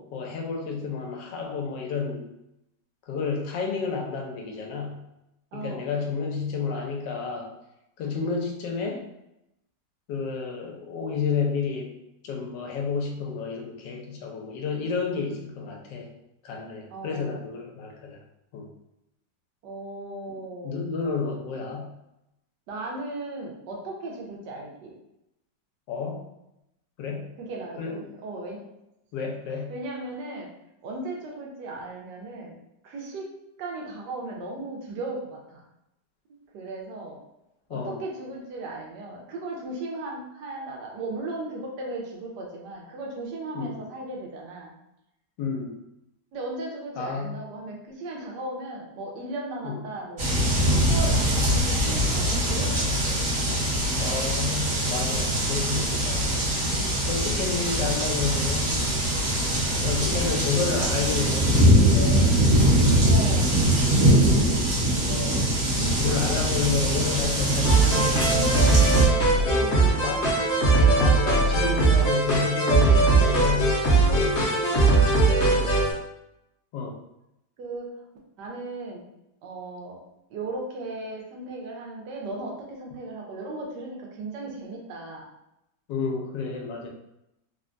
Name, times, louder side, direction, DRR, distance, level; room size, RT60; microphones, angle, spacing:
voice 1, 0.0-2.3 3.1-5.0 5.5-7.5 8.0-9.1 10.1-11.9 12.2-16.1 16.4-18.2 18.5-18.7 20.6-21.9 25.9-26.2 27.0-27.3 27.8-28.1 29.1-29.7 37.7-38.0 43.5-43.8 45.4-45.8 47.0-47.4 49.6-49.8 54.0-56.5 57.1-58.9 59.8-62.3 64.1-64.6 65.0-65.5 65.9-68.8 69.6-70.2 70.6-74.4 76.7-77.0 85.9-86.9, left 5 dB, 85° left, 1 dB, 1.3 m, -31 dB
voice 2, 5.5-5.9 8.2-8.3 16.9-17.3 19.6-20.8 22.7-24.9 27.4-28.6 29.7-30.5 30.8-32.5 32.8-33.3 33.6-35.6 36.5-37.2 37.7-44.7 46.3-52.9 57.2-57.7 63.0-63.6 69.4-70.1 75.3-75.8 77.6-78.0 78.4-79.0 79.4-80.0 80.3-85.3, right 2 dB, 80° right, -1 dB, 1.3 m, -36 dB
sound 1, 50.2-69.0, equal, 50° right, 1.1 m, -22 dB
sound 2, 67.6-75.9, right 3 dB, 50° left, 0.8 m, -20 dB
3.3 x 2.2 x 2.5 m, 0.85 s
omnidirectional pair, 1.9 m